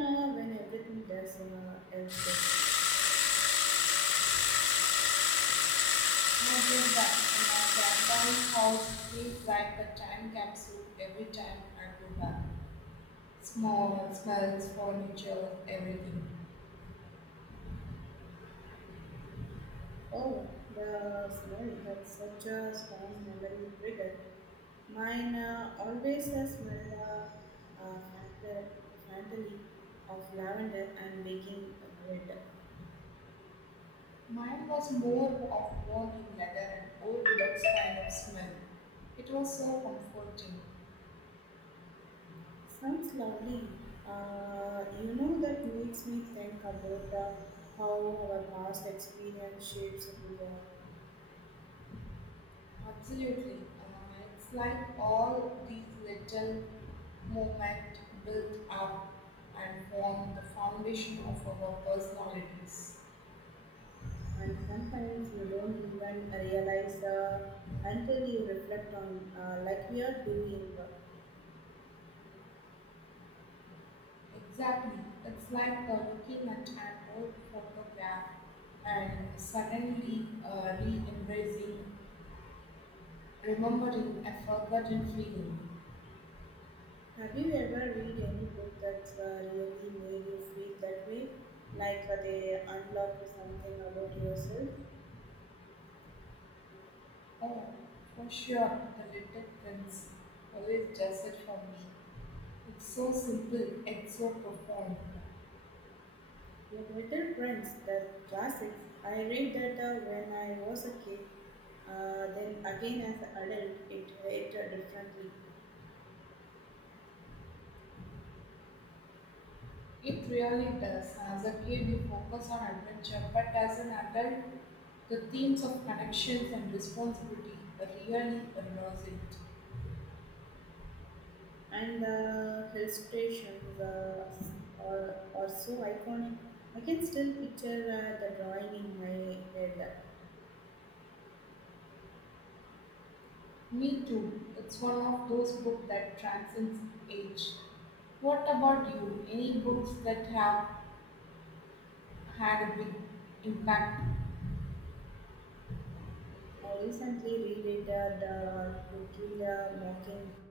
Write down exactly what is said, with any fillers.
Uh, when everything does uh, else just I get that. My grandparents' house feels like a time capsule every time I go back. Small, smells, furniture, everything. Oh, the smell, that's such a strong memory trigger. Mine uh, always uh, smell uh, uh, fanta- fantasy of lavender and baking bread. Mine was more of worn in leather and old books kind of smell. It was so comforting. Sounds lovely. Uh, you know, that makes me think about uh, how our past experience shapes who we are. Absolutely. Uh, it's like all these little moments built up and form the foundation of our personalities. And sometimes you don't even realize uh, until you reflect on, uh, like we are doing. Exactly. It's like uh, looking at an old photograph and suddenly uh, re-embracing, remembering a forgotten feeling. Have you ever read any book that's uh, really made you feel that way? Like uh, they unlock something about yourself? Oh, for sure, the Little Prince always does it for me. It's so simple and so profound. The Little Prince, the classics. I read that uh, when I was a kid. Uh, then again, as an adult, it hit uh, differently. It really does. As a kid, you focus on adventure, but as an adult, the themes of connections and responsibility really resonate. And the illustrations uh, are, are so iconic. I can still picture uh, the drawing in my head. Me too. It's one of those books that transcends age. What about you? Any books that have had a big impact? I recently reread uh, the To Kill a Mockingbird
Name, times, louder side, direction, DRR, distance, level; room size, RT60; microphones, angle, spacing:
voice 1, 0.0-2.4 20.1-20.4 20.7-24.1 24.9-27.3 27.8-28.6 29.1-29.6 30.1-32.2 42.8-43.7 44.0-47.3 47.8-49.9 50.2-50.6 64.4-67.4 67.8-70.9 87.2-91.3 91.7-93.1 93.4-94.7 106.7-108.0 108.3-108.7 109.0-111.2 111.9-115.3 131.7-134.2 134.8-136.3 136.7-139.9 156.6-160.3, right 3 dB, 25° right, 1 dB, 0.5 m, -38 dB
sound 1, 2.1-9.4, left 8 dB, 90° left, 0.4 m, -29 dB
voice 2, 6.4-7.1 7.5-8.8 9.1-9.6 10.0-10.5 11.4-11.9 12.2-12.3 13.6-16.2 34.3-35.6 35.9-36.8 37.0-38.1 38.3-38.5 39.3-39.8 40.2-40.3 53.1-53.4 54.5-55.8 56.3-56.6 57.3-57.7 58.3-58.9 59.6-60.2 60.6-61.3 61.6-62.4 74.6-74.8 75.5-76.0 76.3-77.3 78.0-78.2 78.8-79.1 79.5-81.7 83.4-84.1 84.5-85.0 85.3-85.5 94.2-94.3 97.4-97.6 98.2-98.7 99.7-99.8 100.5-101.1 101.5-101.6 103.0-104.3 104.7-104.9 120.0-122.7 123.1-124.4 125.1-126.7 127.0-127.1 128.1-128.4 128.7-128.9 143.7-144.3 144.8-146.7 147.1-147.5 148.2-149.8 150.0-150.6 152.4-152.7 153.4-153.8, left 2 dB, 35° left, 1 dB, 0.6 m, -34 dB
5.4 x 2.8 x 2.8 m, 1.1 s
head